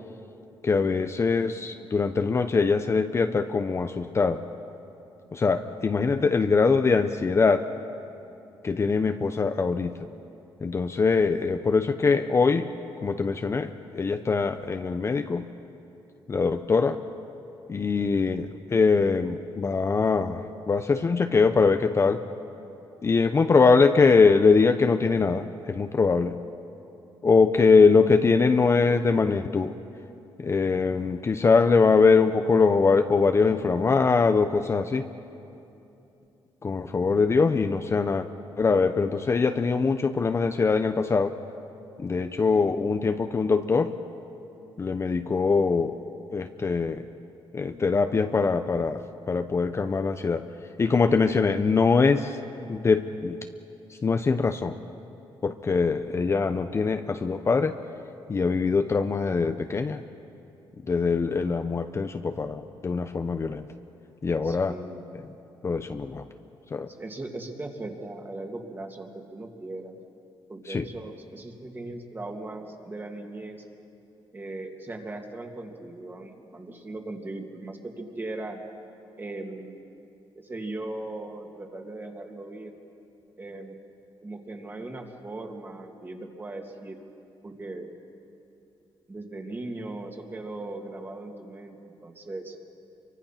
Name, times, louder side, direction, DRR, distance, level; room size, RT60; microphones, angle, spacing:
voice 1, 0.6-4.4 5.3-7.7 8.6-10.0 10.6-12.7 13.0-15.5 16.3-17.0 17.7-22.2 23.0-26.4 27.2-29.7 30.4-35.1 36.6-38.3 38.6-41.4 42.0-43.9 44.8-46.0 46.3-47.0 47.5-50.4 50.8-52.4 52.7-53.4 54.0-54.7 55.4-57.7 58.3-60.0 60.9-63.7 64.2-64.8 65.6-66.3 66.7-66.9 70.7-70.9, left 4 dB, 30° left, 7 dB, 0.8 m, -22 dB
voice 2, 64.4-65.3 66.9-69.9 70.5-73.7 74.3-78.7 79.2-79.8 80.3-82.7 83.4-83.8 84.2-87.0 87.4-88.0 89.1-92.6, right 2 dB, 25° right, 2 dB, 2.4 m, -38 dB
28.5 x 24.5 x 5.9 m, 2.8 s
cardioid pair, 115°, 9 cm